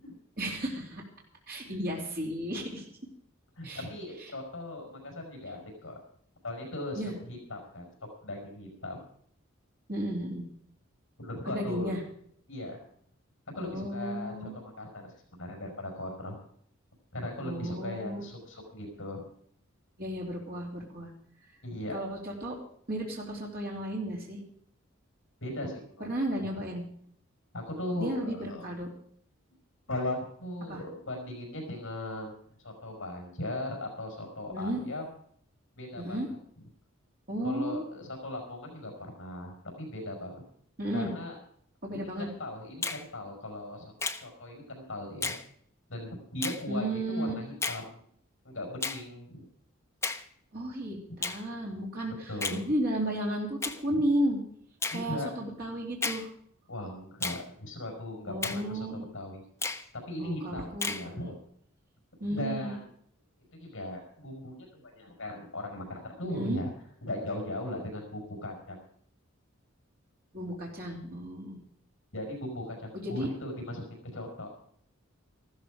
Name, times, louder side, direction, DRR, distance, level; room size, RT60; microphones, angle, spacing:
voice 1, 0.4-1.0 1.5-2.8 3.6-3.8 6.9-7.1 9.9-10.4 11.4-12.0 13.6-14.5 17.4-18.2 20.0-21.1 21.9-22.6 22.9-24.4 26.0-26.8 27.9-28.9 30.7-30.8 34.5-34.8 36.0-36.3 37.3-37.8 40.8-41.1 41.8-42.3 46.7-47.4 50.5-54.4 54.9-56.3 58.3-59.0 60.2-61.3 62.2-62.7 66.3-66.6 70.3-71.6 72.9-73.3, right 1 dB, 45° right, -2 dB, 3.3 m, -33 dB
voice 2, 3.6-6.0 6.4-7.9 8.2-9.0 11.2-11.9 12.5-12.8 13.5-16.4 17.1-19.2 21.6-22.0 25.4-26.1 26.4-26.5 27.5-28.7 29.9-32.3 32.6-35.0 35.7-36.4 37.4-40.4 40.9-41.4 41.9-43.9 44.2-45.3 45.9-48.0 48.4-49.4 51.1-51.2 52.3-52.6 53.9-54.1 54.9-55.3 56.7-59.4 60.1-61.4 62.3-62.8 63.6-66.7 67.0-68.8 72.1-74.5, left 1 dB, 65° left, 2 dB, 5.4 m, -38 dB
Finger snapping, 42.8-43.0 44.0-44.2 45.2-45.4 46.4-46.6 47.6-47.8 48.8-49.0 50.0-50.2 51.2-51.4 52.4-52.6 53.6-53.8 54.8-55.0 56.0-56.3 57.2-57.4 58.4-58.6 59.6-59.8 60.8-61.1, left 4 dB, 10° left, 0.7 m, -33 dB
14.5 x 13.5 x 5.2 m, 0.62 s
head